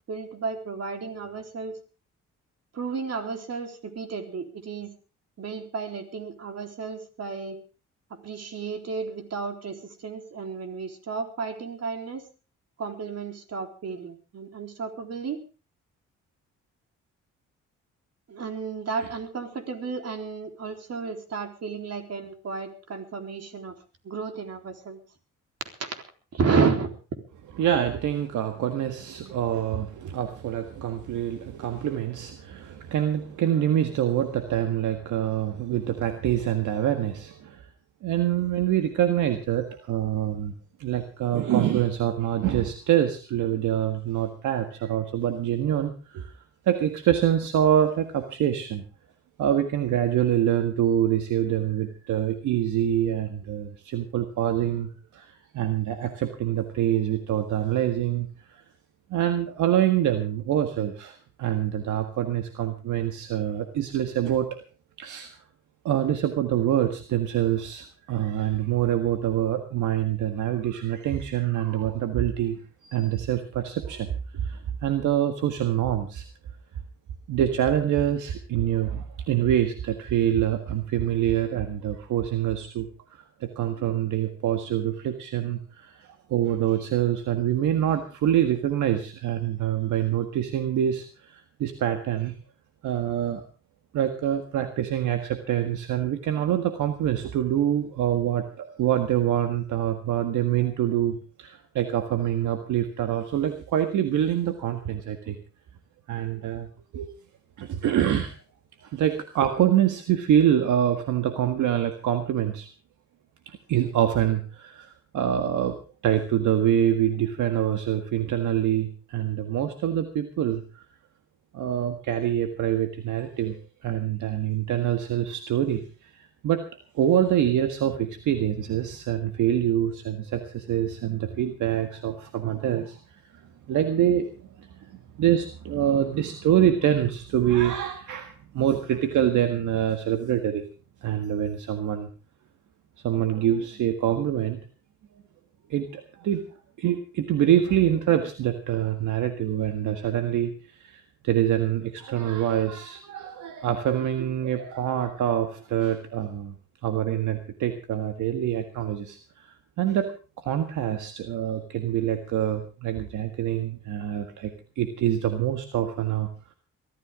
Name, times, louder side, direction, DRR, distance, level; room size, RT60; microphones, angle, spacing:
voice 1, 0.1-1.8 2.7-4.9 5.4-7.6 8.1-12.2 12.8-15.4 18.3-23.7 24.0-25.0 25.8-26.0 26.3-26.9, right 5 dB, 55° right, 6 dB, 3.9 m, -32 dB
voice 2, 27.6-37.7 38.0-40.5 40.8-46.3 46.7-48.8 49.4-58.6 59.1-64.6 65.0-65.4 65.9-76.2 77.3-92.3 92.8-93.4 93.9-105.4 106.1-106.7 106.9-107.1 107.6-108.3 108.8-112.7 113.5-115.8 116.0-120.8 121.5-126.6 126.9-133.0 133.3-133.4 133.7-140.6 141.0-142.1 143.0-144.6 145.7-146.4 146.8-156.6 156.8-160.1 160.4-166.5, right 11 dB, 80° right, 7 dB, 1.7 m, -25 dB
23.0 x 14.0 x 3.7 m, 0.35 s
cardioid pair, 90°, 30 cm